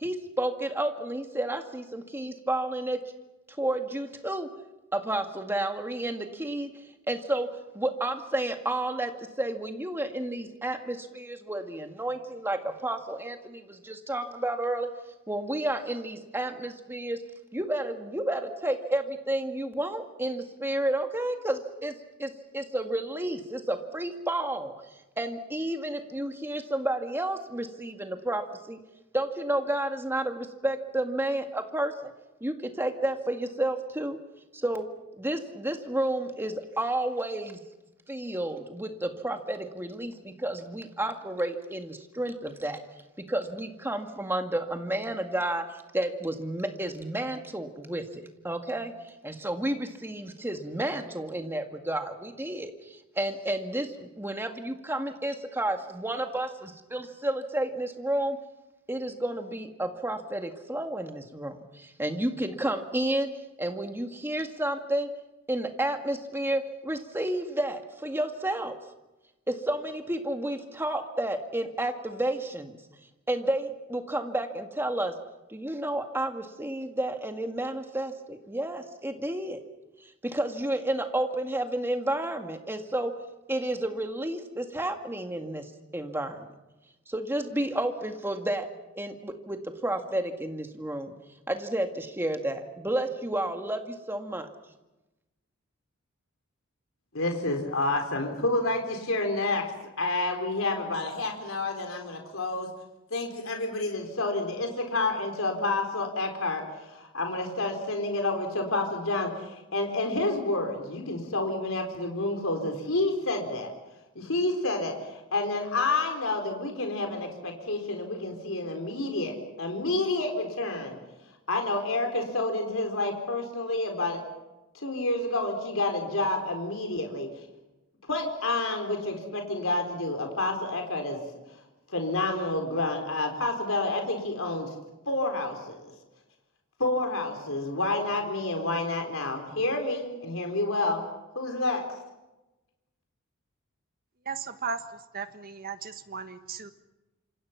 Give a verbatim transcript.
He spoke it openly. He said, I see some keys falling at, toward you too, Apostle Valerie, in the key. And so what I'm saying all that to say, when you are in these atmospheres where the anointing, like Apostle Anthony was just talking about earlier, when we are in these atmospheres, you better you better take everything you want in the spirit, okay? Because it's it's it's a release, it's a free fall. And even if you hear somebody else receiving the prophecy, don't you know God is not a respecter of man, a person? You can take that for yourself too. So this this room is always filled with the prophetic release because we operate in the strength of that. Because we come from under a man of God that was is mantled with it, okay? And so we received his mantle in that regard. We did. And and this, whenever you come in Issachar, if one of us is facilitating this room, it is going to be a prophetic flow in this room. And you can come in, and when you hear something in the atmosphere, receive that for yourself. It's so many people we've taught that in activations, and they will come back and tell us, do you know I received that and it manifested? Yes, it did. Because you're in an open heaven environment. And so it is a release that's happening in this environment. So just be open for that in, with, with the prophetic in this room. I just had to share that. Bless you all. Love you so much. This is awesome. Who would like to share next? Uh, we have about a half an hour, then I'm going to close. Thank you, everybody that sewed into Issachar and to Apostle Eckhart. I'm going to start sending it over to Apostle John. And, and his words, you can sow even after the room closes. He said that. He said it. And then I know that we can have an expectation that we can see an immediate, immediate return. I know Erica sowed into his life personally about two years ago, and she got a job immediately. Put on what you're expecting God to do. Apostle Eckhart is phenomenal ground. Uh, Apostle Valerie, I think he owns four houses. Four houses. Why not me and why not now? Hear me and hear me well. Who's next? Yes, Apostle Stephanie, I just wanted to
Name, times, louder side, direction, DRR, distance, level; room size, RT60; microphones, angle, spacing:
voice 1, 0.0-3.0 3.6-4.5 4.9-6.7 7.1-7.5 7.7-14.9 15.3-17.2 17.5-21.9 22.2-24.7 25.2-28.8 29.1-32.1 32.4-34.2 34.5-34.9 35.2-37.6 38.1-42.8 43.2-48.9 49.2-58.4 58.9-63.3 63.6-65.1 65.5-68.7 69.5-72.8 73.3-75.1 75.5-79.6 80.2-83.1 83.5-86.5 87.1-88.7 89.0-91.1 91.5-94.5, right 1 dB, 10° right, 5 dB, 2.0 m, -31 dB
voice 2, 97.1-99.7 100.0-102.7 103.1-113.7 114.2-121.0 121.5-124.2 124.8-127.3 128.1-131.2 131.9-134.7 135.1-135.9 136.8-141.0 141.4-141.8, left 2 dB, 75° left, 3 dB, 4.0 m, -29 dB
voice 3, 144.3-144.8 145.1-146.7, right 5 dB, 45° right, 9 dB, 1.5 m, -35 dB
27.5 x 26.0 x 5.9 m, 1.0 s
head